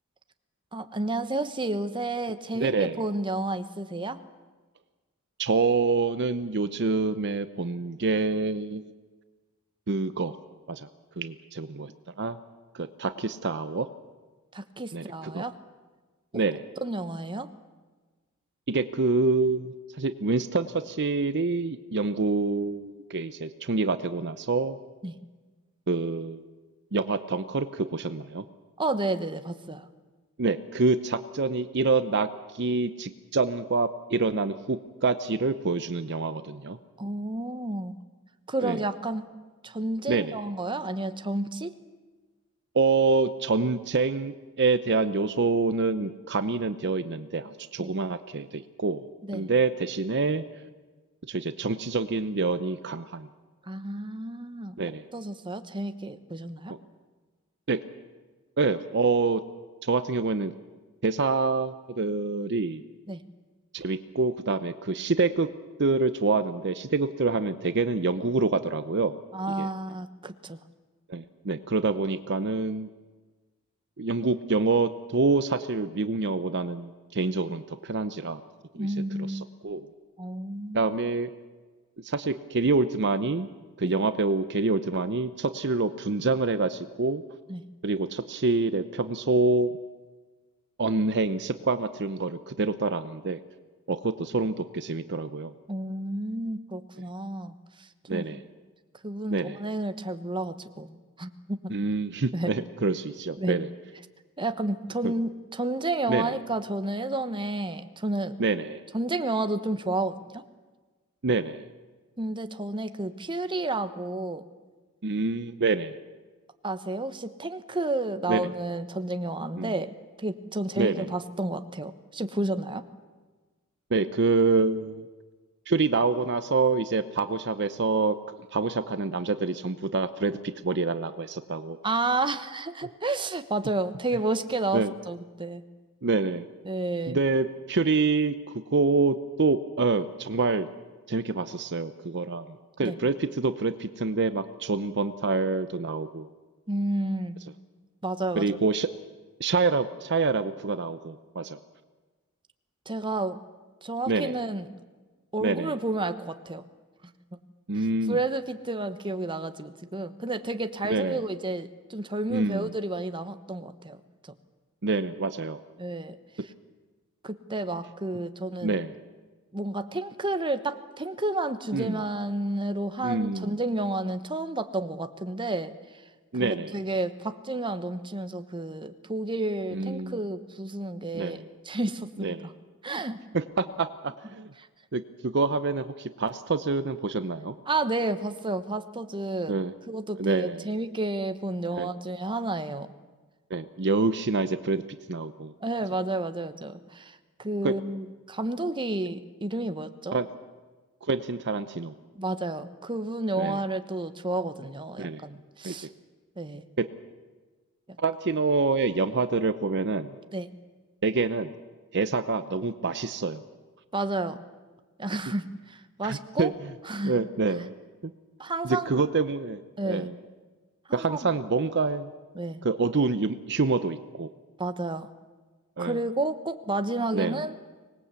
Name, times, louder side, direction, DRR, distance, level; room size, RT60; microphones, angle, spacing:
voice 1, 0.7-4.2 14.5-15.5 16.3-16.4 16.8-17.5 25.0-25.2 28.8-29.9 37.0-38.0 38.5-39.3 39.6-41.7 47.8-47.9 49.3-49.5 53.7-54.8 55.1-56.7 63.1-63.2 69.3-70.6 78.7-79.5 80.2-80.8 83.8-83.9 87.5-87.6 95.7-98.2 99.0-101.6 102.3-102.5 103.4-103.6 104.4-108.4 108.9-110.4 112.2-114.4 116.6-119.9 120.2-122.8 131.8-135.6 136.6-137.2 142.8-142.9 146.7-147.4 148.0-148.6 152.9-153.4 153.8-154.7 155.3-156.6 157.7-164.0 165.8-166.2 167.2-168.8 169.5-176.0 176.4-181.4 181.6-182.5 182.8-183.2 184.6-184.7 187.7-189.5 189.9-192.9 195.6-200.2 202.1-205.9 206.4-206.7 207.9-208.0 210.3-210.5 213.9-214.4 215.0-216.5 216.8-217.1 218.4-219.0 219.8-220.1 220.9-221.3 222.3-222.6 224.6-225.1 225.8-227.5, right 2 dB, 25° right, 9 dB, 1.1 m, -31 dB
voice 2, 2.5-3.0 5.4-8.9 9.9-10.3 10.7-10.9 11.2-11.9 12.2-12.4 12.7-13.9 14.9-15.4 16.3-16.6 18.7-24.8 25.9-26.5 26.9-28.4 30.4-32.3 32.5-36.8 38.6-38.8 40.1-40.4 42.7-50.4 51.3-53.3 54.8-55.0 56.7-56.8 57.7-57.8 58.6-59.4 59.8-60.5 61.0-62.8 63.7-65.5 65.8-69.1 69.6-69.7 71.1-72.9 74.0-78.4 78.7-79.9 80.7-81.3 82.0-83.5 83.8-87.2 87.8-89.7 90.8-93.4 93.9-95.5 98.1-98.4 99.3-99.6 101.7-103.7 105.0-105.1 106.1-106.3 108.4-108.8 111.2-111.6 115.0-115.9 118.3-118.5 119.6-119.7 120.8-121.1 123.9-125.1 125.7-128.2 128.5-131.8 134.7-134.9 136.0-136.5 137.1-140.7 141.1-142.5 142.8-146.3 148.4-148.9 149.4-151.6 154.1-154.4 155.4-155.8 157.7-158.2 160.8-161.2 162.3-162.7 164.8-165.6 168.6-168.9 171.7-172.0 173.0-173.5 176.3-176.8 179.7-180.2 181.1-181.4 182.2-182.5 183.3-184.5 184.9-187.6 189.5-189.7 190.2-190.7 191.7-191.9 193.5-194.8 195.1-195.5 197.6-197.7 200.1-200.3 201.0-201.9 203.4-203.6 205.0-205.2 205.6-205.7 206.8-206.9 208.0-210.1 211.0-211.5 211.9-213.4 216.0-216.5 217.0-217.7 218.0-218.1 218.6-220.2 220.9-222.1 222.6-224.3 225.8-226.0 227.1-227.4, right 3 dB, 55° right, 12 dB, 0.8 m, -26 dB
25.0 x 20.0 x 8.3 m, 1.3 s
head